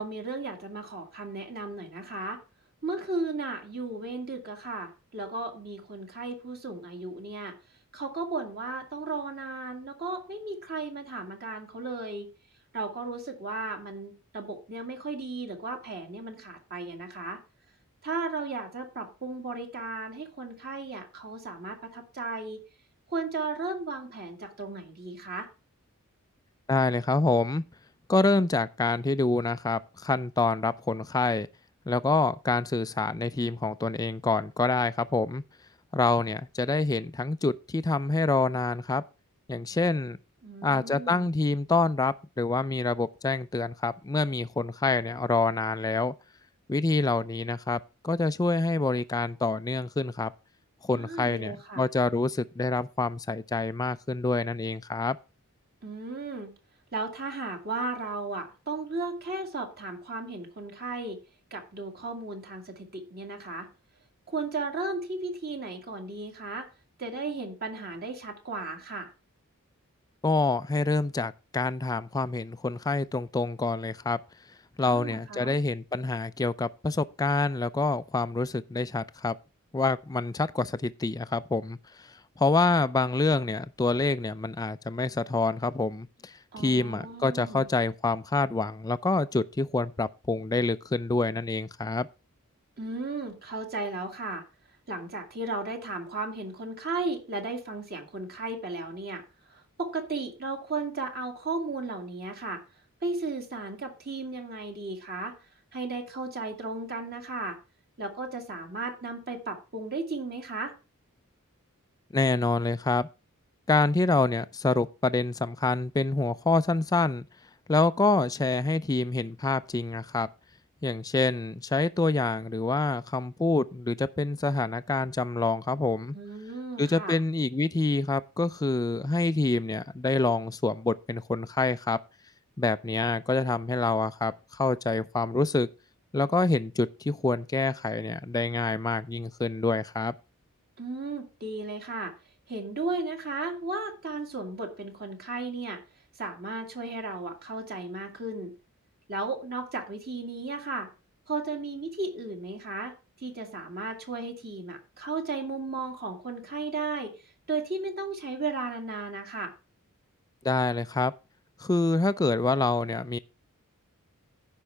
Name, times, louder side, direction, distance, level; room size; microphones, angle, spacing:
voice 1, 0.0-2.4 2.8-7.5 7.9-12.3 12.7-17.4 18.0-22.6 23.1-25.5 40.4-41.3 50.9-51.8 55.8-56.5 56.9-61.2 61.5-63.7 64.3-66.7 67.0-69.1 74.8-75.5 86.5-87.7 92.8-94.4 94.9-99.2 99.5-102.6 103.0-105.4 105.7-107.6 108.0-110.7 126.1-127.2 140.8-142.1 142.5-145.8 146.2-148.5 149.1-150.9 151.3-152.9 153.2-157.1 157.5-159.5, right 3 dB, 45° right, 2.0 m, -35 dB
voice 2, 26.7-27.6 28.1-31.5 31.9-35.4 35.9-39.0 39.5-40.2 40.6-46.1 46.7-50.3 50.8-55.2 70.2-74.2 74.8-79.3 79.7-81.8 82.4-92.1 112.1-113.1 113.7-117.3 117.7-120.3 120.8-126.1 126.8-132.0 132.6-135.7 136.1-140.1 160.4-161.1 161.6-163.2, left 3 dB, 15° left, 0.4 m, -27 dB
15.0 x 5.4 x 3.4 m
head